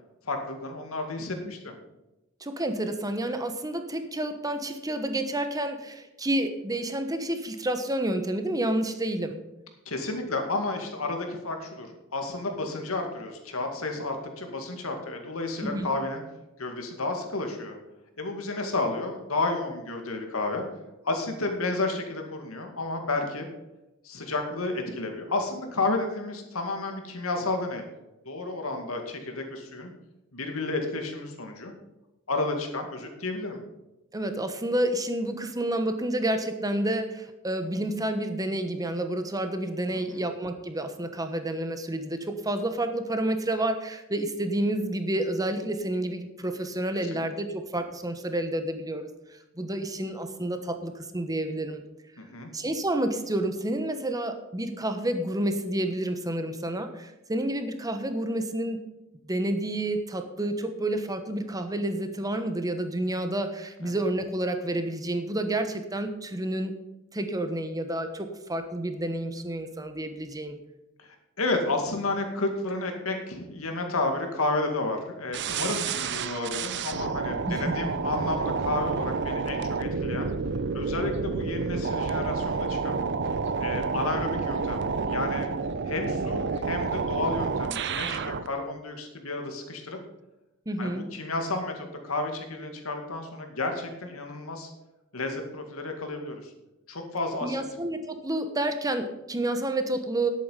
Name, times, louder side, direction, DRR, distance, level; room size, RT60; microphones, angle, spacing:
voice 1, 0.2-1.8 9.9-16.2 16.6-17.8 18.2-20.6 21.0-23.5 24.0-27.8 28.2-29.9 30.3-31.7 32.3-33.6 39.9-40.2 46.9-47.2 52.2-52.5 63.8-63.9 71.0-80.3 80.7-83.0 83.6-85.5 85.9-90.0 90.8-94.7 95.1-96.5 96.9-97.6, left 2 dB, 80° left, 4 dB, 2.2 m, -31 dB
voice 2, 2.4-9.4 15.6-15.9 34.1-49.1 49.6-51.8 52.5-58.8 59.2-66.7 67.1-70.6 77.5-77.7 90.7-91.1 97.4-100.3, right 1 dB, 15° right, 8 dB, 1.1 m, -29 dB
sound 1, 75.3-88.5, right 4 dB, 55° right, 0.6 m, -29 dB
11.0 x 8.6 x 5.7 m, 0.95 s
head